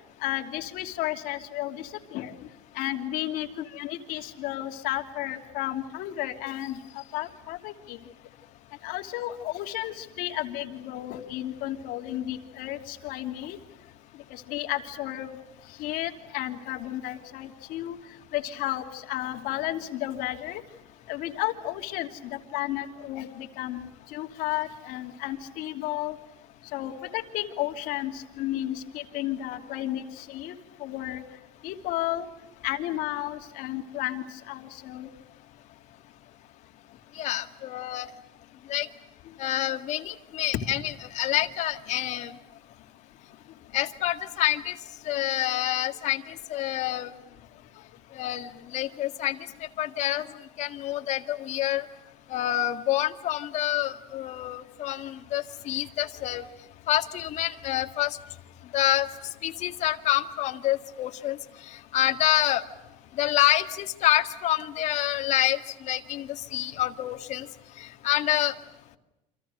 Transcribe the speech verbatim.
Uh, these resources will disappear, and many communities will suffer from hunger and uh, po- poverty. And also, oceans play a big role in controlling the Earth's climate because they absorb heat and carbon dioxide too, which helps uh, balance the weather. Without oceans, the planet would become too hot and unstable. So, protecting oceans means keeping the climate safe for people, animals, and plants also. Yeah, uh, like uh, many ma- any, uh, like uh, uh, as per the scientists, uh, scientists uh, uh, like a scientist paper, there is, we can know that the, we are uh, born from the uh, from the seas. The s- first human, uh, first the species are come from these oceans. Uh, the the lives starts from their lives like in the sea or the oceans, and uh,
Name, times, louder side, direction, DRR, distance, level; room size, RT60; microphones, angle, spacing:
voice 1, 0.2-2.3 2.7-8.0 8.8-13.6 14.3-15.4 15.7-18.0 18.3-20.6 21.1-26.2 26.7-30.5 30.8-31.2 31.6-32.3 32.6-35.1 40.5-40.7, left 14 dB, 60° left, 4 dB, 2.9 m, -33 dB
voice 2, 37.2-38.1 38.7-38.9 39.4-42.4 43.7-44.7 45.1-47.1 48.2-49.4 49.8-50.3 50.6-51.9 52.3-56.4 56.9-58.2 58.7-59.1 59.4-61.4 61.7-62.6 63.2-67.5 67.8-68.5, left 14 dB, 45° left, 7 dB, 1.9 m, -27 dB
29.5 x 26.5 x 6.6 m, 0.98 s
cardioid pair, 170°, 17 cm